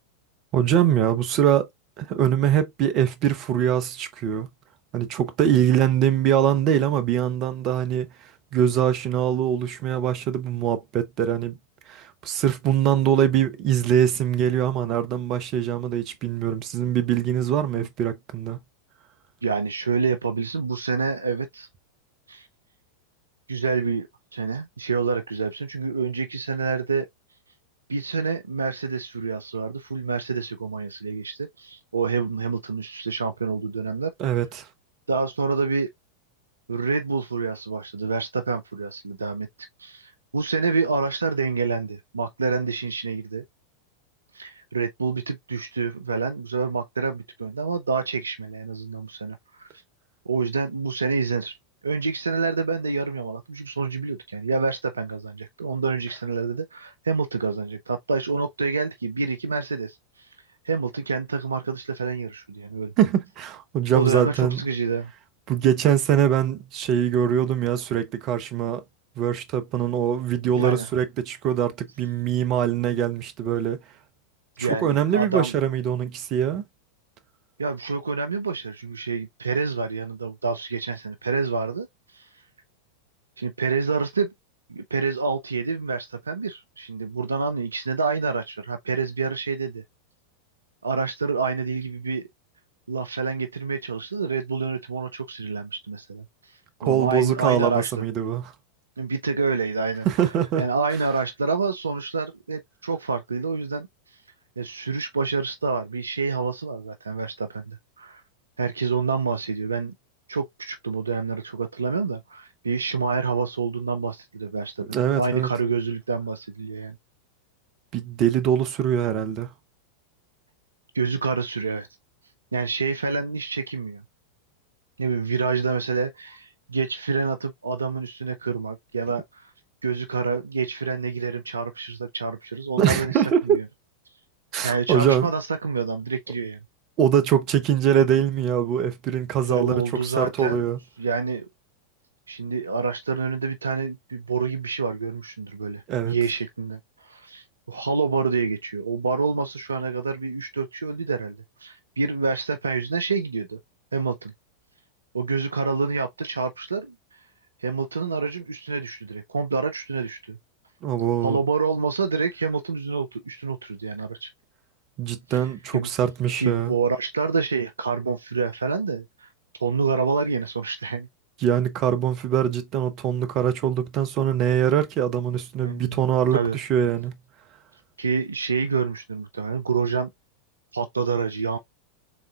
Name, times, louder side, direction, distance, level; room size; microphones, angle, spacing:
voice 1, 0.5-1.7 2.0-4.5 4.9-8.1 8.5-11.6 11.9-18.6 34.2-34.6 63.0-64.6 65.5-68.8 69.2-73.8 74.6-76.6 96.8-98.5 100.0-100.6 114.9-115.5 117.9-119.5 132.8-133.6 134.5-135.3 137.0-140.8 145.9-146.1 160.8-161.4 165.0-166.7 171.4-177.2, right 10 dB, 40° right, 0.8 m, -23 dB
voice 2, 19.4-21.7 22.3-22.5 23.5-24.1 24.3-27.1 27.9-34.1 35.1-35.9 36.7-39.5 39.8-43.4 44.3-49.7 50.3-51.6 51.8-60.3 60.6-62.9 63.9-65.1 70.5-70.9 74.6-75.5 77.6-81.9 82.1-82.3 83.4-84.3 84.7-89.8 90.8-92.3 92.9-98.0 99.0-103.9 104.6-108.2 108.6-109.9 110.3-117.0 120.9-121.9 122.5-124.0 125.0-129.5 129.8-133.6 134.6-136.6 139.5-140.7 141.0-141.5 142.3-153.6 153.9-154.3 155.1-157.0 157.6-160.4 161.2-164.3 165.3-165.5 165.7-165.9 166.4-169.3 169.6-171.1 174.3-174.4 175.6-176.0 176.3-176.6 178.0-180.1 180.7-181.6, right 4 dB, 75° right, 0.4 m, -27 dB
4.0 x 3.7 x 2.3 m
figure-of-eight pair, 90°, 0 cm